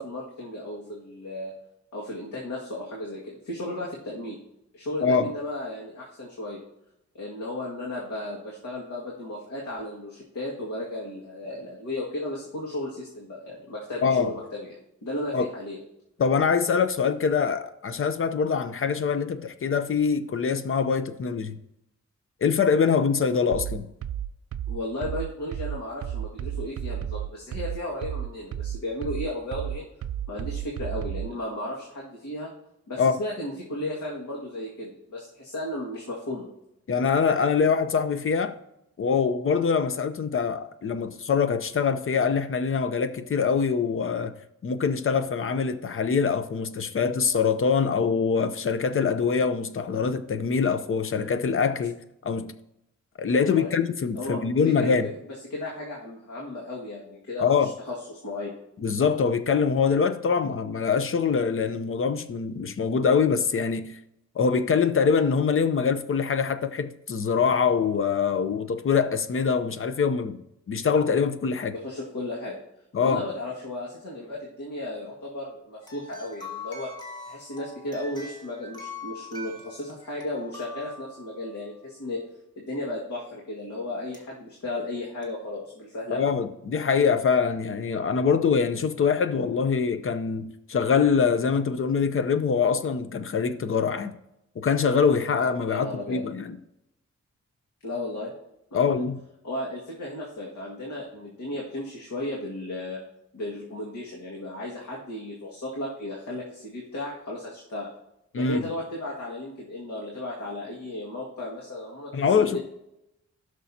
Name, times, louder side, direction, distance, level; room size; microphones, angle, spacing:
voice 1, 0.0-1.5 1.9-4.4 4.7-6.6 7.1-15.8 24.7-29.8 30.3-32.5 32.9-36.4 53.4-53.7 54.1-55.1 55.5-58.0 58.2-58.5 71.6-72.6 73.0-76.9 77.3-82.2 82.6-86.3 95.7-96.2 97.8-98.3 98.7-99.0 99.4-103.0 103.3-107.9 108.3-112.6, left 1 dB, 80° left, 2.0 m, -34 dB
voice 2, 14.0-14.3 15.3-15.5 16.2-21.6 22.4-23.9 33.0-33.1 36.9-38.5 39.0-44.3 44.6-52.0 52.2-52.5 53.2-55.1 57.4-57.7 58.8-64.0 64.4-70.4 70.7-71.7 72.9-73.2 86.1-94.2 94.6-96.6 98.7-99.2 108.3-108.6 112.1-112.6, left 6 dB, 45° left, 0.7 m, -24 dB
sound 1, 23.5-31.4, right 10 dB, 55° right, 0.4 m, -32 dB
sound 2, 75.8-81.8 84.1-84.2 85.2-85.3, left 3 dB, 15° left, 1.7 m, -43 dB
15.5 x 6.2 x 2.8 m
wide cardioid pair, 135°, 29 cm